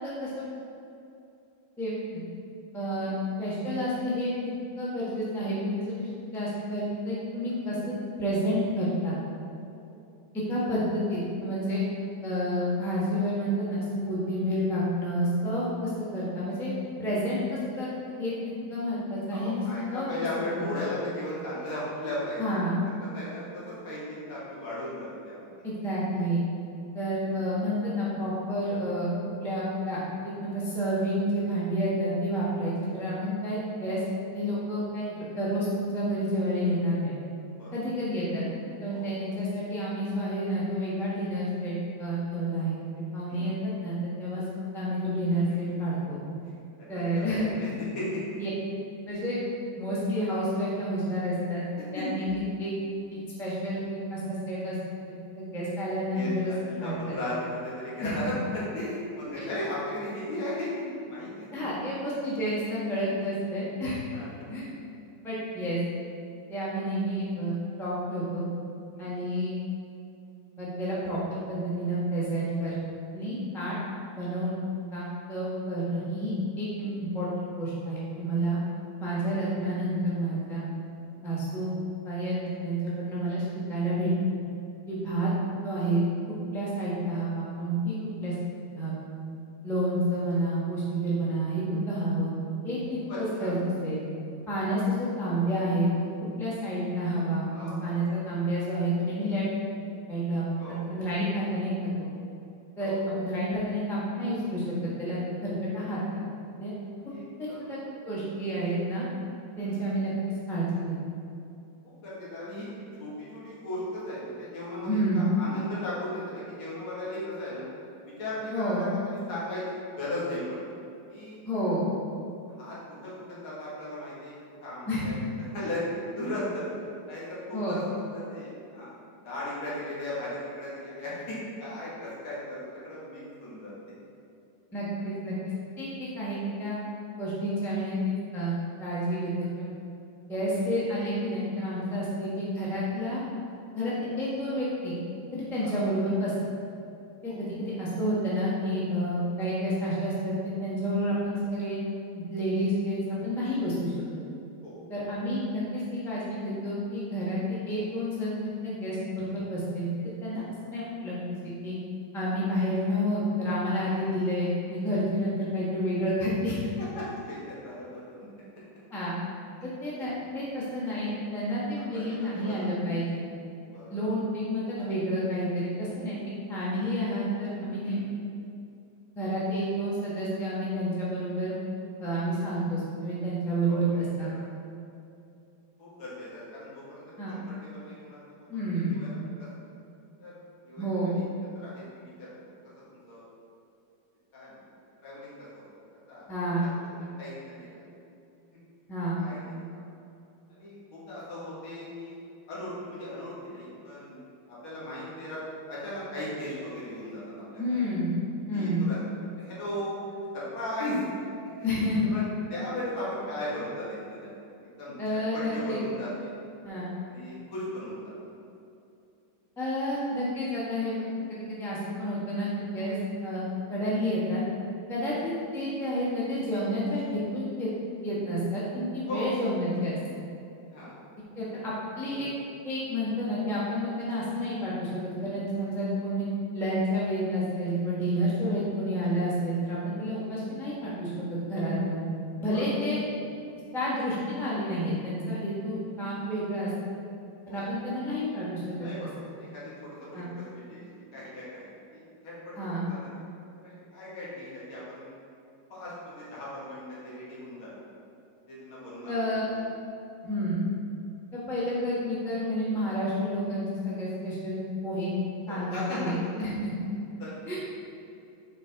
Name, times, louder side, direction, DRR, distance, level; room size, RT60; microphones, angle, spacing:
voice 1, 0.0-0.5 1.8-2.2 2.7-4.3 4.8-7.9 8.2-9.1 10.5-11.8 12.2-16.7 17.0-17.4 17.8-17.9 18.2-18.3 18.7-19.6 19.9-20.0 20.6-20.7 22.4-22.7 25.6-26.4 26.9-29.1 29.4-34.0 34.3-37.2 37.7-38.4 38.8-42.8 43.1-44.4 44.7-46.2 46.9-47.5 48.4-48.5 49.1-49.4 49.8-51.6 51.9-52.7 53.4-53.8 54.1-54.7 55.4-56.5 56.8-57.0 58.0-58.3 59.3-59.5 61.5-64.0 64.5-64.6 65.2-65.8 66.5-68.5 69.0-69.6 70.6-72.7 73.1-73.8 74.2-74.6 74.9-77.3 77.6-78.6 79.0-80.7 81.2-81.8 82.0-84.1 84.9-85.3 85.6-86.0 86.5-87.9 88.2-88.3 88.8-89.0 89.6-92.3 92.6-93.6 93.8-94.0 94.5-95.9 96.4-97.5 97.8-99.5 100.1-102.1 102.8-106.0 106.6-106.7 107.4-107.8 108.1-109.0 109.6-110.1 110.5-111.0 114.8-115.3 118.5-118.8 121.4-121.8 124.8-125.1 127.5-127.8 134.7-135.3 135.8-136.8 137.2-138.0 138.3-139.7 140.3-143.2 143.7-143.9 144.2-145.0 145.3-146.5 147.2-150.3 150.6-151.8 152.3-153.9 154.9-157.4 157.7-159.9 160.2-160.5 160.7-161.2 161.6-161.8 162.1-166.6 168.9-169.1 169.8-173.2 173.9-176.2 176.5-178.0 179.2-181.5 182.0-184.3 187.2-187.4 188.5-188.9 190.8-191.1 196.3-196.6 198.9-199.2 207.6-208.1 208.5-208.8 211.6-212.0 215.0-215.8 216.6-216.9 219.6-224.4 224.9-227.7 228.0-230.0 231.3-232.3 232.6-236.2 236.5-242.0 242.4-243.0 243.7-246.7 247.5-248.9 250.1-250.3 252.6-252.8 259.1-259.5 260.2-260.6 261.3-265.1 265.5-266.7 267.5-267.6, equal, ahead, -8 dB, 0.7 m, -29 dB
voice 2, 17.0-17.3 19.3-22.6 23.1-25.5 27.3-27.4 37.6-37.8 38.9-39.1 43.3-43.4 45.5-45.8 46.4-47.7 47.9-48.4 52.0-52.1 56.1-61.7 64.1-64.3 66.7-66.8 68.9-69.2 92.8-93.5 97.4-98.2 100.6-100.9 102.8-103.0 107.0-107.8 109.6-109.9 112.0-117.6 118.0-120.6 121.1-121.4 122.6-122.8 123.0-124.3 124.6-126.7 127.0-128.9 129.2-133.7 135.0-135.2 140.3-140.4 143.9-144.1 145.6-145.8 147.3-147.4 154.6-154.8 160.4-160.5 163.9-164.0 166.6-166.7 166.9-168.3 171.3-171.5 171.8-172.6 173.7-174.0 177.8-178.1 183.7-183.8 184.2-184.4 185.8-188.2 188.9-189.5 190.2-190.3 190.6-190.9 191.1-191.2 191.6-192.5 192.9-193.2 194.3-194.6 195.0-195.7 196.1-196.7 197.2-197.8 199.2-199.4 200.5-202.2 202.5-204.2 204.5-205.4 205.7-207.2 207.5-207.6 208.5-209.0 209.4-210.0 210.3-211.2 211.5-211.7 212.0-212.2 212.5-214.3 214.8-214.9 215.3-216.3 217.0-218.1 225.0-225.1 229.1-229.4 230.7-231.0 242.5-242.6 247.5-247.7 248.8-249.1 249.4-250.9 251.1-251.6 251.9-253.2 253.6-255.2 255.7-257.8 258.5-259.5 265.5-266.1 267.2-267.4, left 1 dB, 80° left, -8 dB, 2.4 m, -37 dB
6.3 x 4.5 x 3.4 m, 2.6 s
omnidirectional pair, 2.2 m